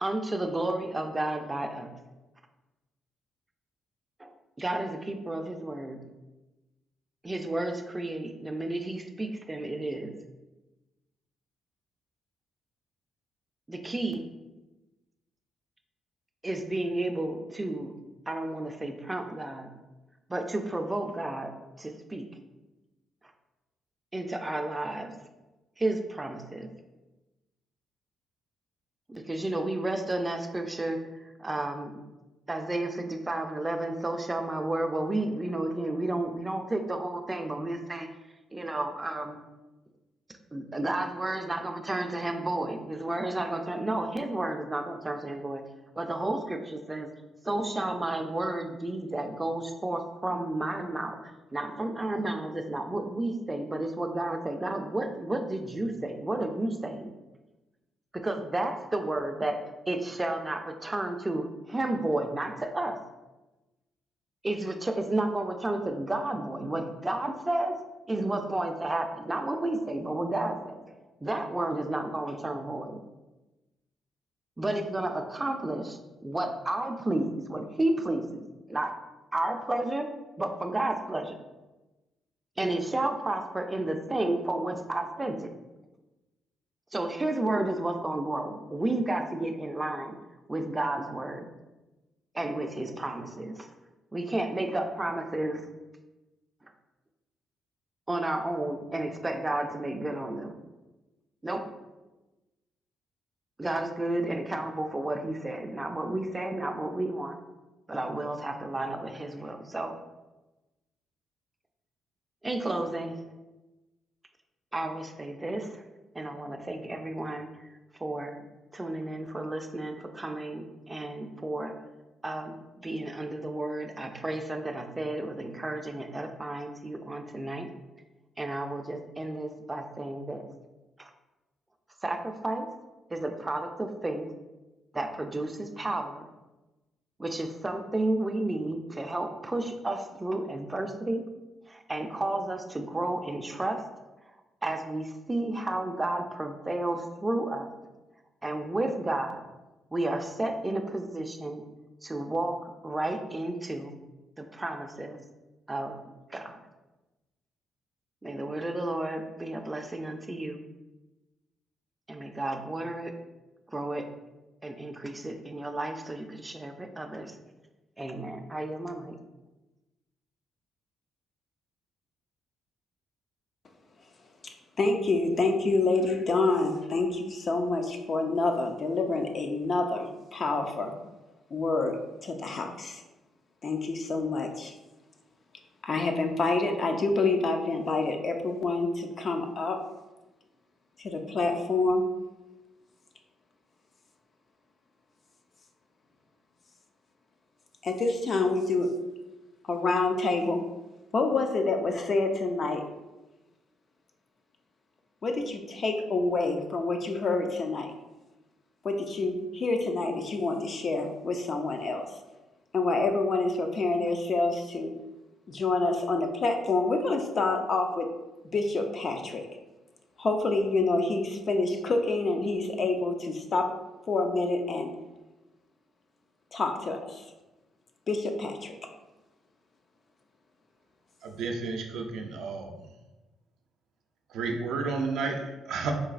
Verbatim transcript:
unto the glory of God by us. God is a keeper of his word. His words create. The minute he speaks them, it is. The key is being able to, I don't want to say prompt God, but to provoke God to speak into our lives his promises. Because, you know, we rest on that scripture, um, Isaiah fifty-five and eleven, so shall my word. Well, we, you know, again, we don't, we don't take the whole thing, but we say, you know, um, God's word is not going to return to him void. His word is not going to turn, no, his word is not going to turn to him void. But the whole scripture says, so shall my word be that goes forth from my mouth. Not from our mouths, it's not what we say, but it's what God said. God, what, what did you say? What are you saying? Because that's the word that it shall not return to him void, not to us. It's, return, it's not going to return to God void. What God says is what's going to happen. Not what we say, but what God says. That word is not going to return void. But it's going to accomplish what I please, what he pleases. Not our pleasure, but for God's pleasure. And it shall prosper in the thing for which I sent it. So his word is what's going to grow. We've got to get in line with God's word and with his promises. We can't make up promises on our own and expect God to make good on them. Nope. God is good and accountable for what he said. Not what we say, not what we want, but our wills have to line up with his will. So, in closing, I will say this. And I want to thank everyone for tuning in, for listening, for coming, and for um, being under the word. I pray something I said it was encouraging and edifying to you on tonight. And I will just end this by saying this. Sacrifice is a product of faith that produces power, which is something we need to help push us through adversity and cause us to grow in trust as we see how God prevails through us. And with God, we are set in a position to walk right into the promises of God. May the word of the Lord be a blessing unto you. And may God water it, grow it, and increase it in your life so you can share it with others. Amen. I yield my mic. Thank you. Thank you, Lady Dawn. Thank you so much for another, delivering another powerful word to the house. Thank you so much. I have invited, I do believe I've invited everyone to come up to the platform. At this time, we do a round table. What was it that was said tonight? What did you take away from what you heard tonight? What did you hear tonight that you want to share with someone else? And while everyone is preparing themselves to join us on the platform, we're going to start off with Bishop Patrick. Hopefully, you know, he's finished cooking and he's able to stop for a minute and talk to us. Bishop Patrick. I've been finished cooking. Um, great word on the night.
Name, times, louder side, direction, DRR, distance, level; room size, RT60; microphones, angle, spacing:
voice 1, 0.0-1.9 4.2-4.3 4.6-6.0 7.2-10.1 13.7-14.2 16.4-17.9 18.3-19.7 20.3-22.3 24.1-25.1 25.8-26.7 29.1-31.0 31.4-32.0 32.5-38.1 38.5-39.4 40.5-45.6 46.0-47.1 47.4-51.2 51.5-57.1 58.1-63.0 64.4-67.8 68.1-70.8 71.2-73.0 74.6-78.4 78.7-78.9 79.3-80.1 80.4-81.4 82.6-85.5 86.9-90.2 90.5-91.5 92.3-93.7 94.1-95.6 98.1-100.6 101.4-101.7 103.6-107.4 107.9-110.0 112.4-113.2 114.7-115.8 116.1-117.7 118.0-118.4 118.7-121.8 122.2-122.6 122.8-127.7 128.4-130.5 131.0-131.1 132.0-132.7 133.1-134.3 134.9-136.3 137.2-141.2 141.7-143.9 144.6-147.7 148.4-149.4 149.9-151.6 152.0-153.9 154.4-155.2 155.7-156.6 158.2-160.7 162.1-163.2 163.7-164.1 164.6-167.3 168.0-169.2, right 2 dB, 20° right, 5 dB, 0.4 m, -32 dB
voice 2, 174.4-180.9 181.5-183.0 183.6-184.7 185.8-189.8 191.0-192.1 197.8-198.9 199.6-200.6 201.1-202.8 205.2-207.9 208.8-212.1 212.7-215.0 215.5-218.1 218.5-219.5 220.2-223.7 224.1-224.9 226.5-227.3 228.1-228.7, left 3 dB, 45° left, 5 dB, 0.4 m, -27 dB
voice 3, 231.2-232.7 234.3-235.9, right 4 dB, 80° right, 3 dB, 0.4 m, -32 dB
3.9 x 2.6 x 2.4 m, 1.1 s
cardioid pair, 90°, 0 cm